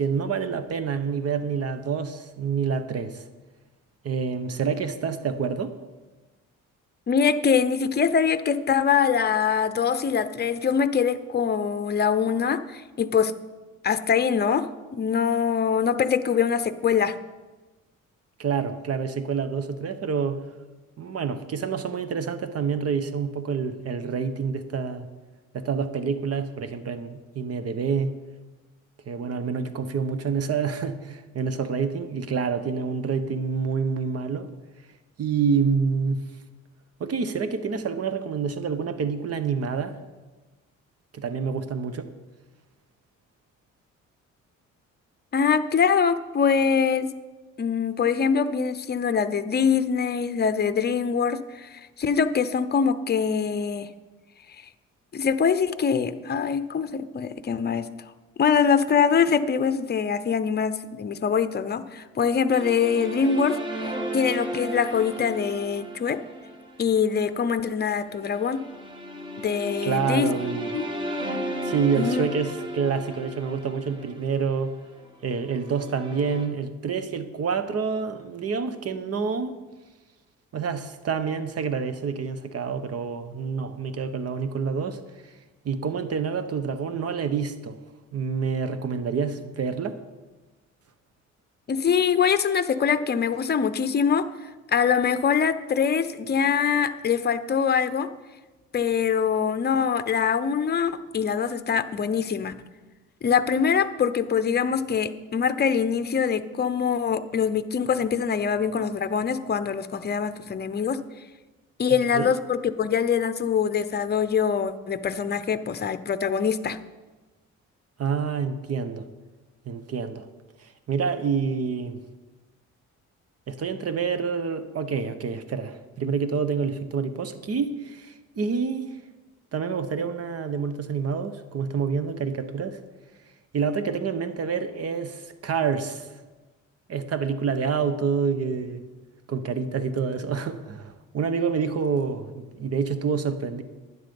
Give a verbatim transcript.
que no vale la pena ni ver ni la dos ni la tres. Em, ¿será que estás de acuerdo? Mire que ni siquiera sabía que estaba la dos y la tres. Yo me quedé con la una y pues hasta ahí, ¿no? No, no pensé que hubiera una secuela. Claro, claro, hay secuela dos o tres, pero bueno, quizás no son muy interesantes. También revisé un poco el, el rating de, esta, de estas dos películas, por ejemplo en IMDb, que bueno, al menos yo confío mucho en, esa, en esos ratings, y claro, tiene un rating muy, muy malo. Y, mm, ok, ¿será que tienes alguna recomendación de alguna película animada? Que también me gustan mucho. Ah, claro, pues, mm, por ejemplo, vienen siendo las de Disney, las de DreamWorks. Siento que son como que, se puede decir que, ay, ¿cómo se le puede llamar esto? Bueno, los creadores de películas de así animadas de mis favoritos, ¿no? Por ejemplo, de DreamWorks tiene lo que es La Joyita de Chue y de Cómo entrenar a tu dragón. De Claro, Disney. sí, el Shrek es clásico, de hecho me gusta mucho el primero, el, el dos también, el tres y el cuatro digamos que no, o sea, s- también se agradece de que hayan sacado, pero no, me quedo con la uno y con la dos. Y cómo entrenar a tu dragón no la he visto, ¿me recomendarías verla? Sí, igual es una secuela que me gusta muchísimo. A lo mejor la tres ya le faltó algo, pero no, la uno y la dos está buenísima. La primera porque pues digamos que marca el inicio de cómo los vikingos empiezan a llevar bien con los dragones cuando los consideraban sus enemigos. Y en Ok. la dos porque pues ya le dan su desarrollo de personaje pues al protagonista. Ah, entiendo, entiendo. Mira, y estoy entre ver. Ok, ok, espera. Primero que todo tengo el efecto mariposa aquí. Y también me gustaría una de monitos animados, como estamos viendo, caricaturas. Y la otra que tengo en mente ver es Cars. Esta película de auto que- con caritas y todo eso. Un amigo me dijo, y de hecho estuvo sorprendido.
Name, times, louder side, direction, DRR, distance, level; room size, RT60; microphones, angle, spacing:
voice 1, 0.0-3.2 4.0-5.8 18.4-20.4 21.0-25.1 25.5-28.1 29.1-34.5 35.2-36.2 37.0-40.0 41.1-42.1 69.8-70.7 71.2-71.3 71.6-74.7 75.2-79.6 80.5-85.3 85.6-87.8 88.1-90.0 112.1-112.3 118.0-119.1 119.7-120.3 120.6-122.0 123.5-129.0 129.5-132.8 133.5-136.1 136.9-138.8 139.3-143.6, right 6 dB, 55° right, 11 dB, 1.1 m, -27 dB
voice 2, 7.1-13.3 13.8-14.7 14.9-17.1 45.3-47.1 47.6-53.9 54.6-54.7 55.1-57.9 58.4-66.2 66.8-68.6 69.4-70.3 70.7-70.8 71.9-72.2 91.7-94.3 94.7-98.1 98.7-102.5 103.2-111.0 111.8-116.8, left 6 dB, 35° left, 11 dB, 0.7 m, -23 dB
sound 1, 62.5-76.5, equal, 15° right, 1.5 m, -35 dB
11.5 x 9.9 x 5.4 m, 1.2 s
cardioid pair, 90°, 30 cm